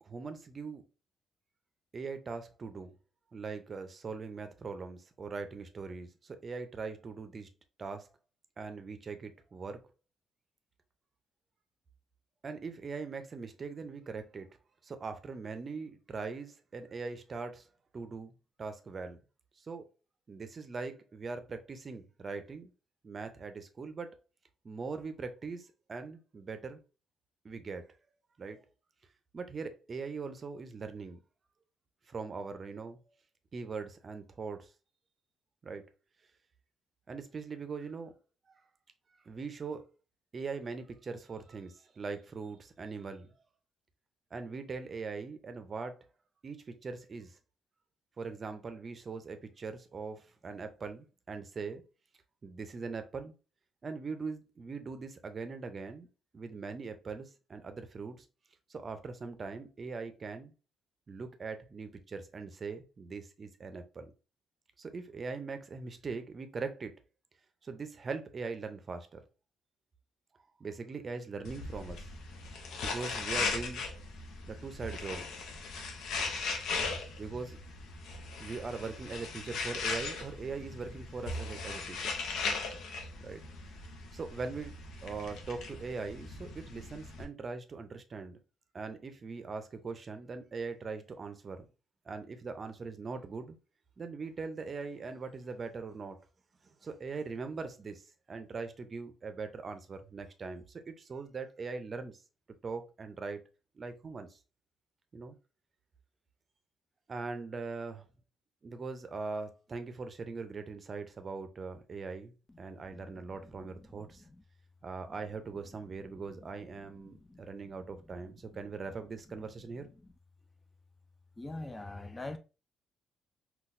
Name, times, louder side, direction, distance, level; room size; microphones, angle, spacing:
voice 1, 0.0-0.8 1.9-3.0 3.3-7.5 7.8-8.1 8.6-9.8 12.4-14.5 14.8-17.7 17.9-19.2 19.6-19.9 20.3-22.7 23.0-24.2 24.6-26.8 27.4-27.9 28.4-28.6 29.3-31.2 32.1-33.0 33.5-34.7 35.6-35.8 37.1-38.1 39.2-39.9 40.3-43.3 44.3-46.0 46.4-47.4 48.2-51.8 52.4-53.3 53.8-56.1 56.3-58.3 58.7-60.5 61.1-64.1 64.8-66.9 67.6-69.2 70.6-72.1 72.8-73.9 74.5-75.2 77.2-77.6 78.4-82.2 83.2-83.4 84.1-84.8 85.0-88.4 88.7-91.7 92.1-93.6 94.0-96.2 96.6-98.0 98.3-102.2 102.6-103.4 103.8-104.4 105.1-105.4 107.1-108.1 108.6-112.3 112.6-114.2 114.8-119.9, right 4 dB, 40° right, 0.5 m, -41 dB
put mascara on, 71.4-87.2, left 4 dB, 80° left, 0.6 m, -38 dB
voice 2, 112.9-114.4 115.1-115.2 115.7-117.7 118.1-119.0 119.4-119.5 119.8-120.1 121.4-122.4, left 2 dB, 20° left, 0.3 m, -48 dB
3.9 x 2.3 x 2.5 m
cardioid pair, 90°, 0 cm